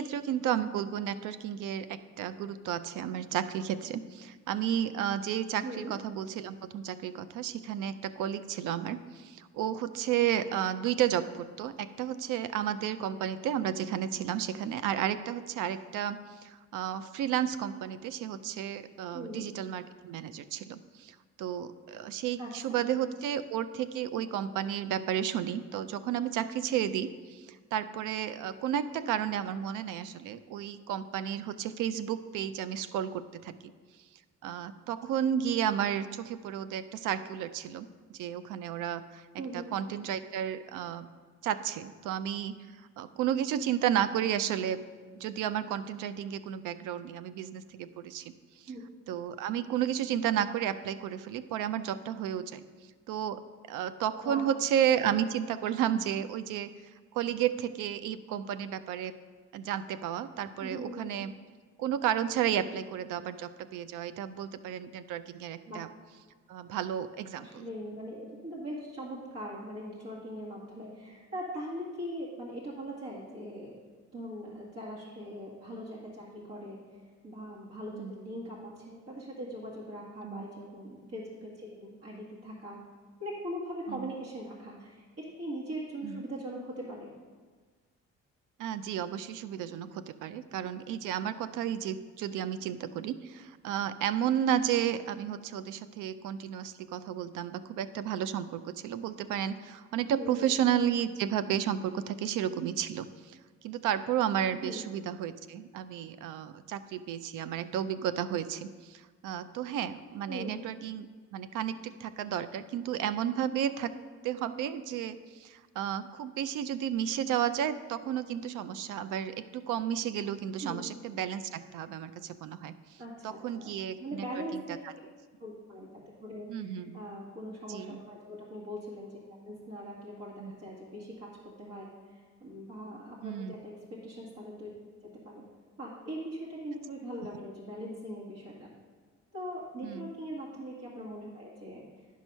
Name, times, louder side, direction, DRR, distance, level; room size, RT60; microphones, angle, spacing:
voice 1, 0.0-33.7 34.4-39.3 39.5-41.1 41.4-42.5 43.0-44.8 45.2-48.3 49.1-52.6 53.1-53.4 53.7-56.7 57.1-59.2 59.5-61.3 61.8-65.9 66.5-67.7 78.0-78.2 80.2-80.4 83.9-84.1 86.0-86.2 88.6-103.4 103.6-111.1 111.3-113.9 114.2-122.7 123.2-124.2 124.5-124.6 126.5-127.0 127.7-128.0 130.4-130.5 133.2-133.5 139.8-140.1, right 10 dB, 85° right, 13 dB, 0.5 m, -32 dB
voice 2, 19.1-19.5 22.4-22.8 39.4-39.6 48.7-48.8 54.2-54.4 60.6-61.0 65.7-65.8 67.4-73.7 74.1-82.8 83.2-87.1 100.1-100.5 104.6-104.9 110.3-110.6 120.6-120.9 123.0-123.7 124.0-124.8 125.4-134.7 135.0-135.4 135.8-138.7 139.3-141.9, equal, 55° right, -6 dB, 2.0 m, -41 dB
10.5 x 4.6 x 5.4 m, 1.5 s
cardioid pair, 90°, 30 cm